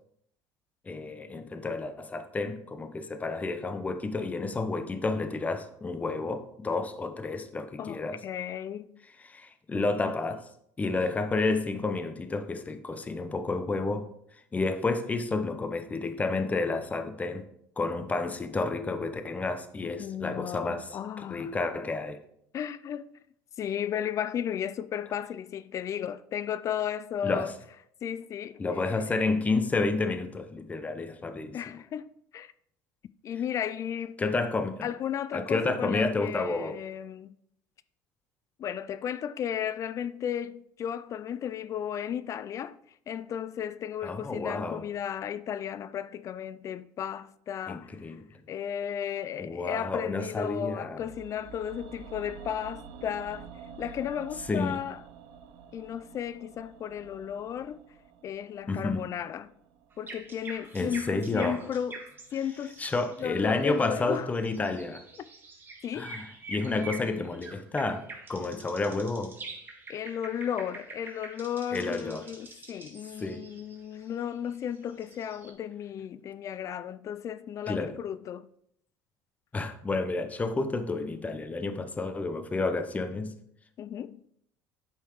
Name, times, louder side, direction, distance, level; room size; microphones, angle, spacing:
voice 1, 0.9-8.2 9.2-10.5 10.8-14.1 14.5-17.4 17.8-22.2 27.2-27.5 28.6-31.6 34.2-34.9 35.3-36.8 44.0-44.8 47.7-48.2 49.4-51.0 54.5-54.8 58.7-59.0 60.7-61.6 62.8-65.0 65.9-69.3 71.7-72.3 73.2-73.4 77.7-78.0 79.5-83.4, left 3 dB, 20° left, 0.7 m, -30 dB
voice 2, 7.8-9.0 19.8-21.5 22.5-23.2 23.6-27.5 28.0-29.0 31.5-32.5 33.2-34.2 34.8-37.4 38.6-42.8 43.1-47.9 48.5-53.5 53.8-55.0 55.7-57.8 58.2-59.5 60.0-62.8 63.2-64.3 65.8-66.2 69.9-78.5 83.8-84.2, left 9 dB, 40° left, 0.3 m, -34 dB
sound 1, 50.9-61.0 61.3-61.4, right 8 dB, 70° right, 0.7 m, -49 dB
sound 2, 59.9-75.5, right 3 dB, 25° right, 1.5 m, -46 dB
8.4 x 5.5 x 3.0 m
cardioid pair, 115°, 8 cm